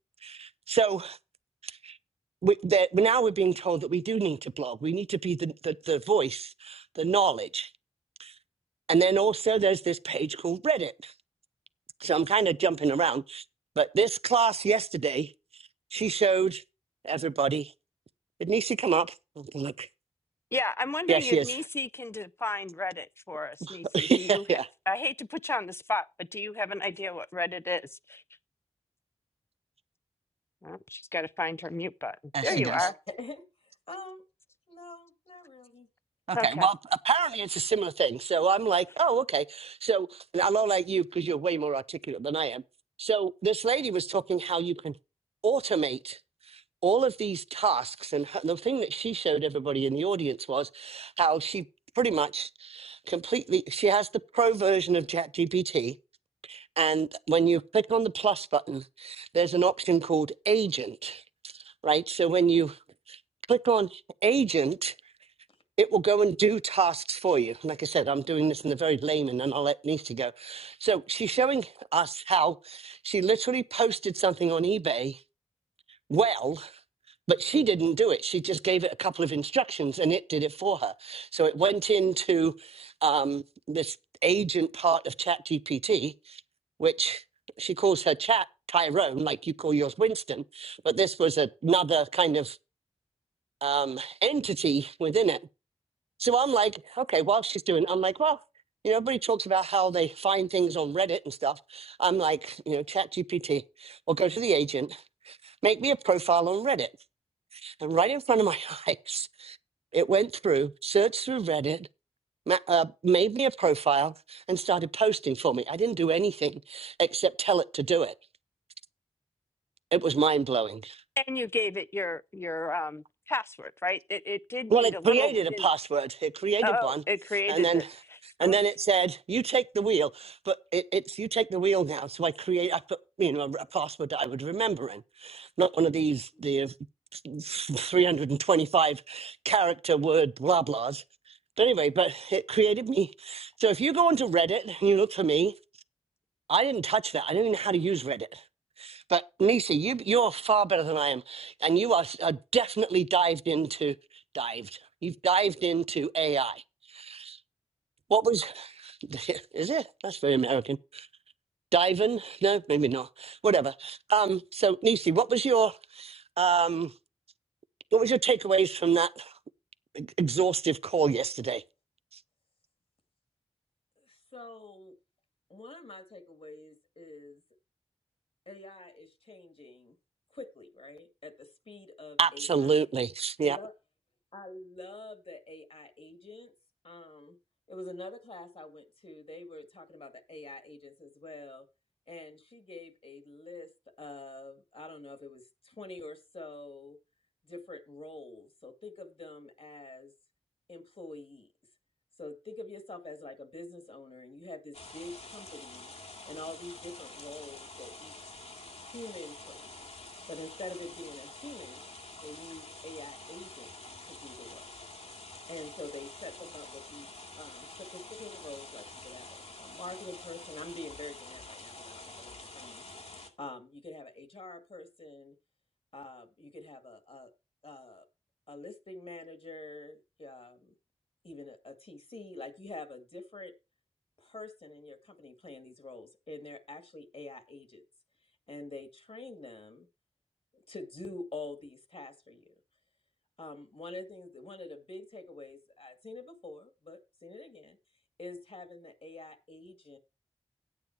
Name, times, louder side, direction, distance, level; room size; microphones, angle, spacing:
voice 1, 0.2-1.2 1.6-2.0 2.4-7.7 8.2-8.3 8.9-11.1 12.0-13.4 13.8-15.3 15.9-16.6 17.0-17.7 18.4-19.9 21.1-21.6 23.6-24.7 32.3-32.9 36.3-36.8 37.0-42.6 43.0-44.9 45.4-46.2 46.5-51.6 52.0-54.1 54.3-55.9 56.5-61.5 61.8-62.8 63.1-63.2 63.5-64.9 65.8-75.2 76.1-76.7 77.3-84.0 84.2-86.4 86.8-87.2 87.6-92.6 93.6-95.4 96.2-98.4 98.8-106.9 107.6-109.6 109.9-111.9 112.5-118.1 119.9-121.0 124.7-127.0 127.5-127.9 128.2-136.7 137.1-141.0 141.6-145.5 146.5-148.4 148.8-153.9 154.3-156.6 156.9-157.4 158.1-161.1 161.7-166.9 167.9-169.3 169.9-171.6 182.2-183.6, right 6 dB, 65° right, 0.5 m, -26 dB
voice 2, 20.5-24.4 24.9-27.8 28.1-28.2 30.6-32.2 32.4-32.9 36.3-36.7 121.2-125.7 126.6-127.8 128.4-128.6, left 2 dB, 25° left, 0.5 m, -32 dB
voice 3, 32.5-34.2 34.7-35.9 174.0-174.9 175.5-177.4 178.5-180.0 180.3-182.8 183.4-183.7 184.3-186.5 186.8-187.4 187.7-191.6 192.1-193.7 194.0-197.0 197.4-200.1 200.7-201.5 202.2-205.9 206.2-208.4 208.8-209.8 210.3-211.8 212.2-213.7 214.0-214.7 215.5-217.1 217.4-225.4 225.9-227.3 227.6-228.0 228.5-230.7 231.2-233.5 234.2-237.8 238.5-239.9 240.5-242.5 243.4-247.8 248.2-250.0, left 2 dB, 60° left, 2.3 m, -46 dB
sound 1, 204.7-223.3, left 2 dB, 85° left, 3.1 m, -47 dB
9.3 x 8.8 x 4.7 m
wide cardioid pair, 65°, 11 cm